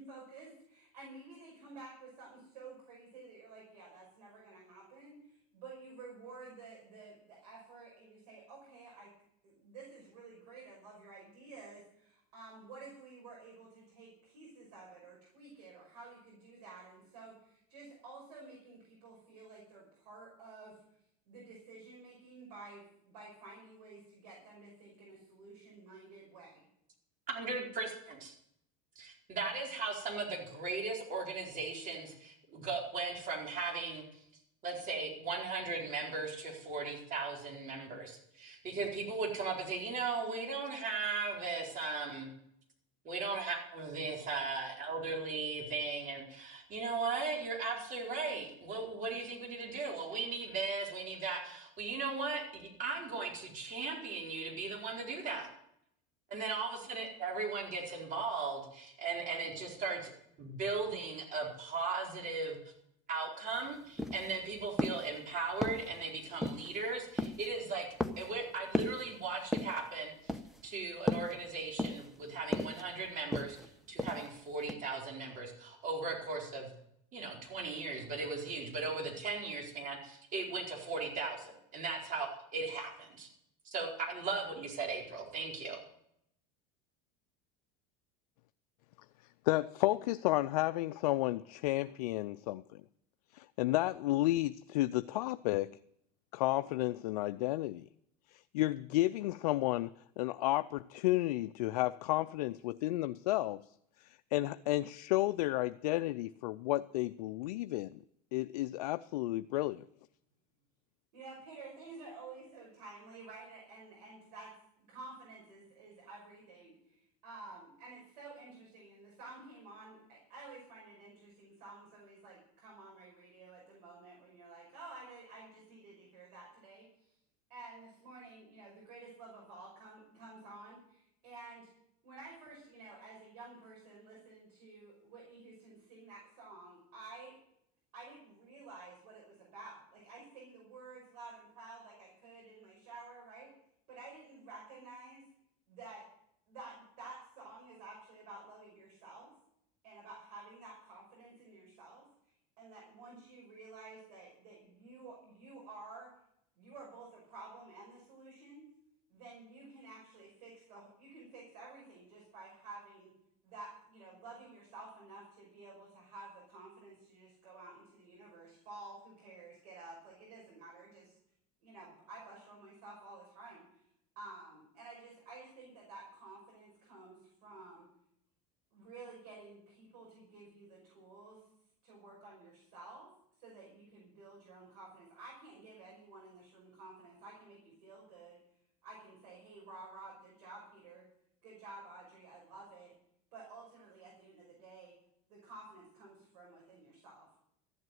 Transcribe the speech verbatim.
focused, and maybe they come back with something so crazy that you're like, yeah, that's never going to happen, but you reward the, the, the effort and you say, okay, I, this is really great, I love your ideas. Um, what if we were able to take pieces of it or tweak it, or how you could do that? And so just also making people feel like they're part of the decision making by, by finding ways to get them to think in a solution-minded way. one hundred percent. That is how some of the greatest organizations go, went from having, let's say, one hundred members to forty thousand members. Because people would come up and say, you know, we don't have this, um, we don't have this uh, elderly thing. And you know what? You're absolutely right. What, what do you think we need to do? Well, we need this, we need that. Well, you know what? I'm going to champion you to be the one to do that. And then all of a sudden, everyone gets involved, and, and it just starts building a positive outcome, and then people feel empowered and they become leaders. It is like, it went, I literally watched it happen to an organization with having one hundred members to having forty thousand members over a course of, you know, twenty years, but it was huge. But over the ten year span, it went to forty thousand, and that's how it happened. So I love what you said, April. Thank you. That focus on having someone champion something. And that leads to the topic, confidence and identity. You're giving someone an opportunity to have confidence within themselves and, and show their identity for what they believe in. It is absolutely brilliant. Yeah, Peter, things are always so timely, right? And, and that's, confidence is, is everything. Um, and it's so interesting, and the song came on, I, I always find it interesting, songs always like come on my radio at the moment when you're like, oh, I, did, I just needed to hear that today. And this morning, you know, The Greatest Love of All come, comes on, and when I first, you know, as a young person listened to Whitney Houston sing that song, I I didn't realize what it was about. Like, I sang the words loud and proud like I could in my shower, right? But I didn't recognize that that that song is actually about loving yourself and about having that confidence in yourself, and that once you realize that that you you are you are both the problem and the solution, then you can actually fix the you can fix everything just by having that, you know, loving yourself enough to be able to have the confidence to just go out into the universe, fall, who cares, get up, like it doesn't matter, just, you know, I blush on myself all the time. Um, and I just, I just think that that confidence comes from really getting people to give you the tools to work on yourself so that you can build your own confidence. I can't give anyone in this room confidence. I can make you feel good. I can say, hey, rah, rah, good job, Peter. Good job, Audrey. I love it. But ultimately, at the end of the day, the confidence comes from within yourself.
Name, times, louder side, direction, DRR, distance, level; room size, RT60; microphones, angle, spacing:
voice 1, 0.0-9.1 9.4-20.8 21.2-26.7 111.1-114.5 114.8-127.2 127.5-131.7 132.0-137.4 137.9-143.5 143.9-145.2 145.7-146.0 146.5-149.3 149.8-156.1 156.6-158.7 159.1-163.1 163.4-171.2 171.6-173.8 174.2-177.9 178.7-181.4 181.8-183.1 183.4-188.4 188.8-191.1 191.4-192.9 193.3-194.9 195.3-197.4, right 3 dB, 85° right, -3 dB, 5.9 m, -52 dB
voice 2, 27.3-28.3 29.0-34.0 34.6-42.3 43.0-55.5 56.3-60.1 60.4-62.6 63.1-67.9 68.2-70.4 70.6-73.6 73.9-76.7 77.1-83.3 83.7-85.8, right 4 dB, 40° right, 0 dB, 4.5 m, -37 dB
sound 1, 63.5-63.6 64.0-64.4 64.8-65.1 65.6-66.0 66.4-66.8 67.2-67.5 68.0-68.4 68.7-69.1 69.5-69.8 70.3-70.7 71.1-71.4 71.8-72.2 72.5-72.8 73.3-73.7 74.0-74.4 74.7-74.8, left 1 dB, ahead, 1.0 m, -35 dB
voice 3, 89.5-92.8 93.3-95.7 96.3-97.9 98.3-103.6 104.0-108.0 108.3-109.8, left 17 dB, 85° left, 11 dB, 0.5 m, -32 dB
14.0 x 8.0 x 9.3 m, 0.74 s
supercardioid pair, 110°, 20 cm